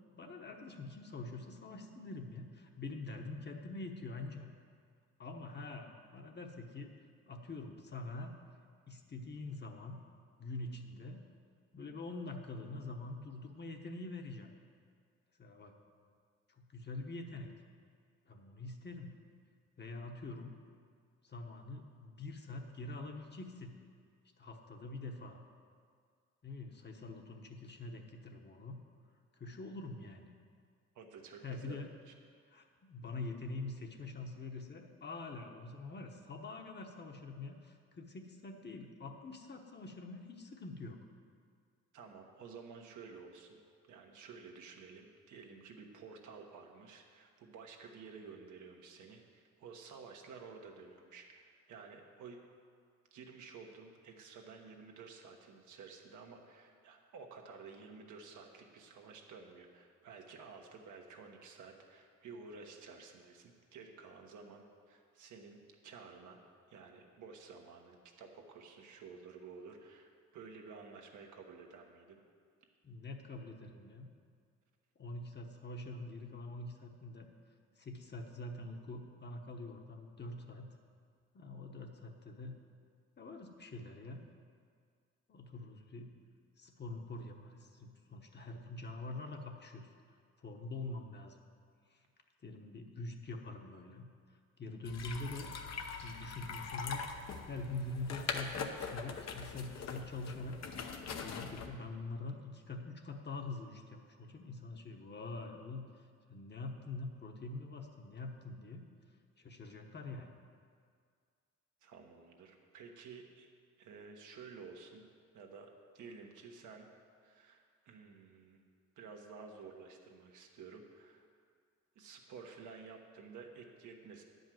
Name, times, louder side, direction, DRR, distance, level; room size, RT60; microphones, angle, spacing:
voice 1, 0.2-4.5 5.2-7.0 7.3-8.4 8.9-10.0 10.4-11.2 11.7-14.5 15.4-15.7 16.5-17.5 18.3-19.1 19.8-20.6 21.2-23.7 24.4-25.4 26.4-28.8 29.4-30.4 31.4-31.9 32.5-41.0 72.8-74.1 75.0-77.3 77.8-80.7 81.3-82.5 83.2-84.2 85.3-86.2 86.6-89.9 90.4-91.3 91.9-92.0 92.4-94.0 94.6-95.5 96.0-97.1 97.4-100.6 101.2-105.8 106.3-108.8 109.4-110.3, left 2 dB, 35° left, 3 dB, 1.1 m, -45 dB
voice 2, 30.9-32.1 41.9-43.6 43.9-52.4 53.1-66.4 66.7-72.2 111.8-113.5 113.8-115.0 115.3-115.7 115.9-116.9 117.2-118.6 119.0-121.3 121.9-124.2, right 5 dB, 75° right, 2 dB, 1.3 m, -52 dB
sound 1, 94.8-101.7, left 5 dB, 60° left, 0.9 m, -42 dB
9.8 x 5.4 x 7.6 m, 2.1 s
cardioid pair, 90°, 30 cm